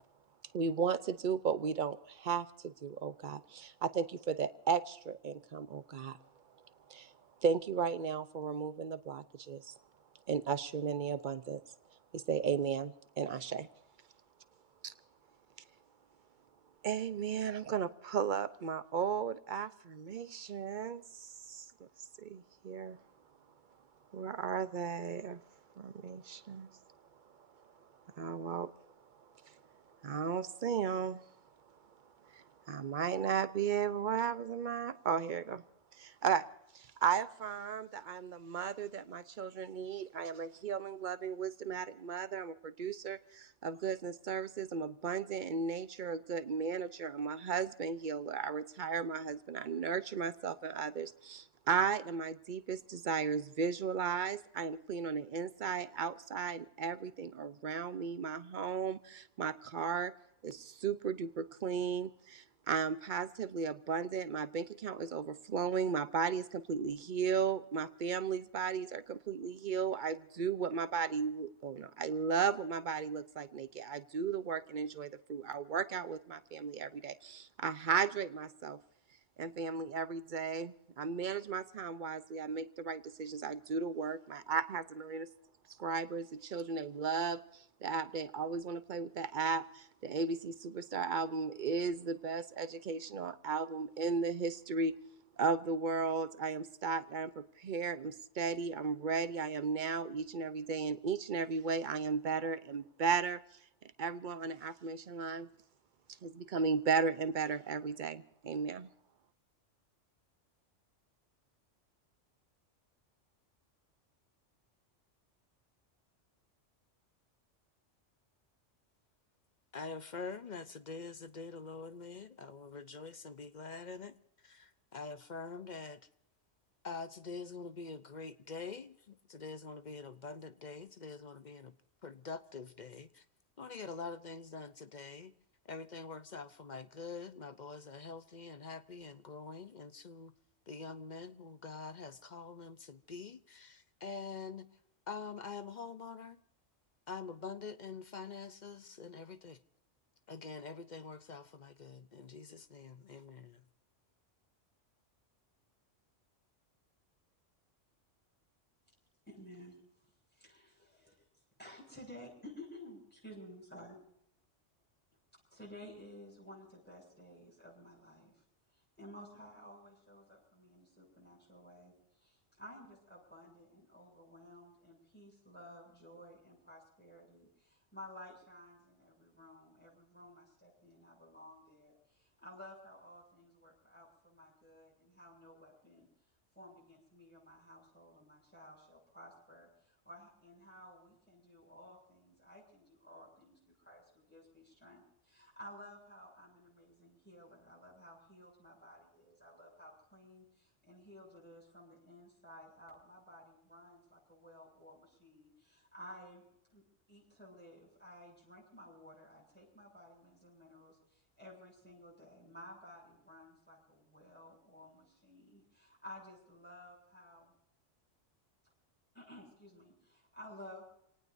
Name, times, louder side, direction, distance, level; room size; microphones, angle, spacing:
voice 1, 0.5-6.2 6.9-7.1 7.4-9.7 10.3-11.6 12.1-13.7 14.8-14.9 16.8-21.9 22.2-23.0 24.1-25.4 25.8-26.7 28.2-28.7 30.0-31.2 32.3-35.6 36.0-36.5 36.7-60.1 60.4-78.8 79.4-85.3 85.8-95.0 95.4-103.4 104.0-105.5 106.2-108.9, right 6 dB, 45° right, 0.8 m, -35 dB
voice 2, 119.7-126.0 126.8-131.7 132.0-133.3 133.6-135.3 135.6-140.3 140.7-144.7 145.1-146.4 147.1-149.6 150.3-153.7, left 4 dB, 45° left, 0.8 m, -45 dB
voice 3, 159.3-161.2 161.6-164.0 165.5-168.4 168.7-186.1 186.6-206.4 206.7-217.5 219.1-220.8, left 1 dB, 10° left, 7.3 m, -54 dB
28.0 x 18.5 x 2.7 m
omnidirectional pair, 1.2 m